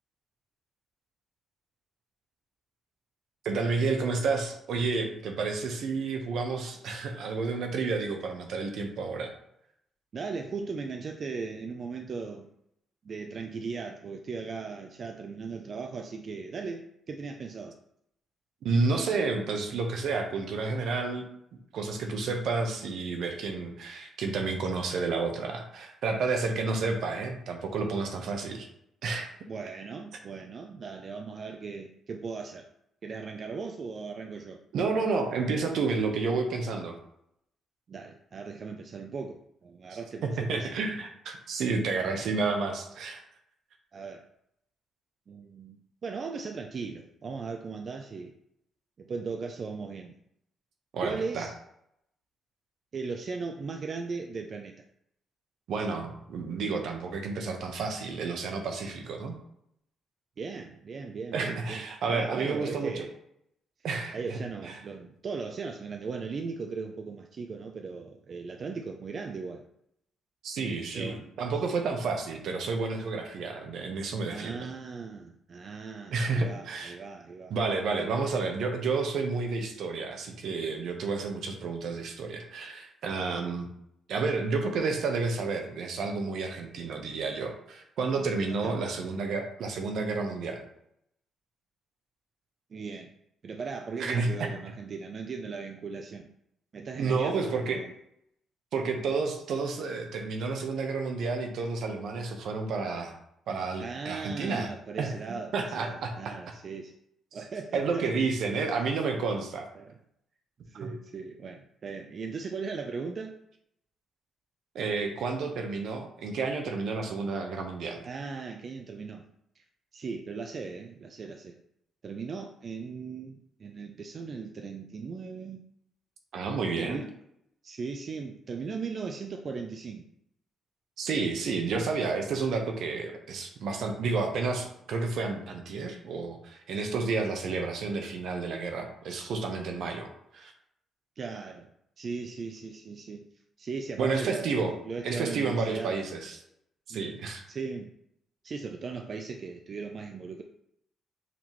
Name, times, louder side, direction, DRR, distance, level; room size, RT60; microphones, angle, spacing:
voice 1, 3.4-9.3 18.6-21.2 21.7-28.7 29.0-29.3 34.7-37.0 40.2-43.2 50.9-51.5 55.7-59.4 61.3-63.0 63.8-64.4 64.6-64.7 70.4-74.6 76.1-76.9 77.5-83.7 84.1-90.6 94.0-94.5 97.0-97.8 98.7-103.1 103.5-104.7 105.0-106.3 107.7-109.7 110.8-110.9 114.7-118.0 126.3-127.0 131.0-140.5 144.0-144.7 145.0-146.4 146.9-147.4, right 4 dB, 70° right, 4 dB, 0.8 m, -30 dB
voice 2, 10.1-12.5 13.0-17.8 29.5-32.6 33.0-34.6 37.9-40.7 41.9-42.3 43.9-44.3 45.3-48.3 49.0-50.1 51.0-51.5 52.9-54.8 60.4-61.8 62.1-63.1 64.1-69.6 70.9-71.3 74.3-77.5 88.5-88.8 92.7-93.1 93.4-96.3 96.7-97.9 103.8-106.9 107.3-108.3 109.7-110.0 110.6-113.4 118.0-119.3 119.6-119.7 119.9-121.6 122.0-125.6 126.8-127.1 127.6-130.1 141.2-141.7 142.0-143.3 143.6-146.0 146.9-147.2 147.5-147.9 148.4-150.4, right 4 dB, 45° right, 4 dB, 0.4 m, -38 dB
4.9 x 3.5 x 3.0 m, 0.76 s
cardioid pair, 90°, 0 cm